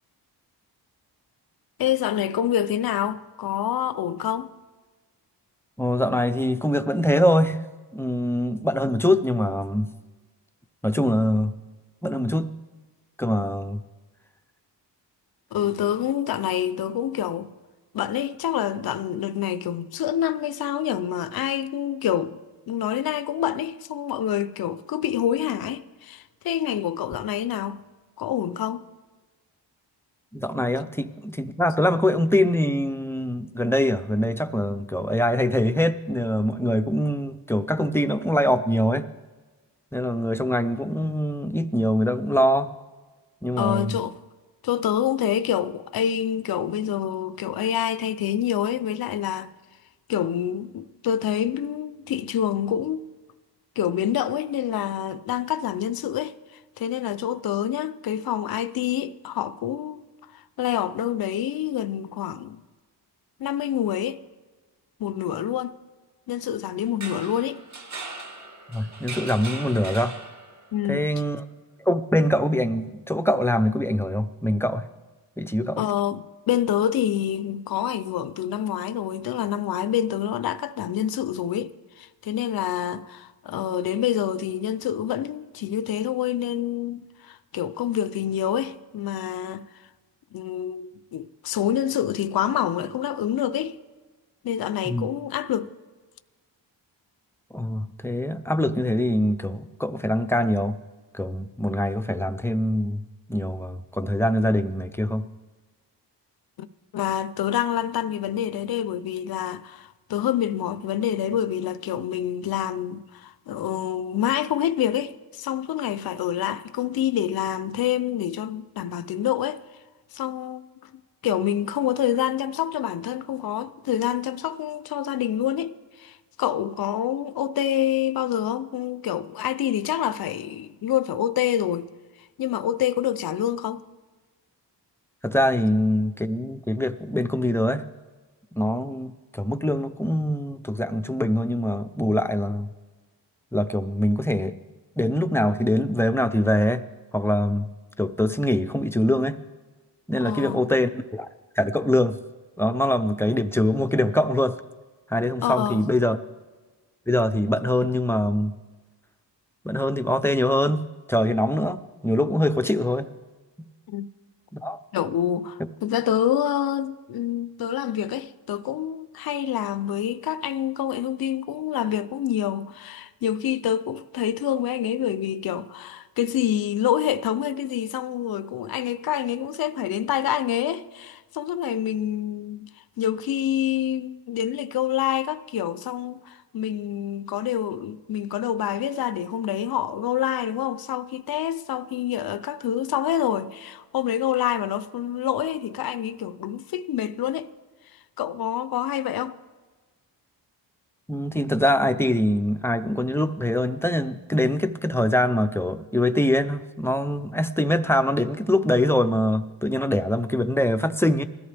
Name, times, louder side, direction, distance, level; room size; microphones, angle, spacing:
voice 1, 1.8-4.5 15.5-17.5 17.9-22.4 22.7-27.8 28.2-28.8 43.6-44.2 44.6-49.5 50.1-53.0 53.8-60.1 60.3-62.6 63.4-64.2 65.0-65.8 66.3-67.6 70.7-71.1 75.8-89.6 90.3-93.8 94.4-95.7 106.6-106.7 106.9-119.6 120.1-120.9 121.2-131.9 132.4-133.8 150.2-150.6 155.4-155.9 163.9-164.1 164.9-182.7 183.0-197.5 198.2-199.4, left 11 dB, 55° left, 0.6 m, -27 dB
voice 2, 5.8-7.6 7.9-9.9 10.8-11.6 12.0-12.5 13.2-13.8 30.3-39.1 39.9-42.7 43.4-43.9 68.7-70.1 70.9-71.4 71.9-74.9 75.4-75.8 94.8-95.1 97.5-100.8 101.1-105.3 135.2-137.9 138.5-142.7 143.5-144.6 145.0-146.8 147.1-147.7 148.0-149.4 150.1-151.3 151.6-152.2 152.6-154.6 155.1-156.2 157.1-158.6 159.6-160.8 161.1-163.1 164.5-164.8 201.1-211.2, left 1 dB, 5° left, 0.6 m, -23 dB
sound 1, 66.9-70.7, right 3 dB, 40° right, 2.5 m, -39 dB
20.5 x 14.0 x 3.4 m
cardioid pair, 110°, 43 cm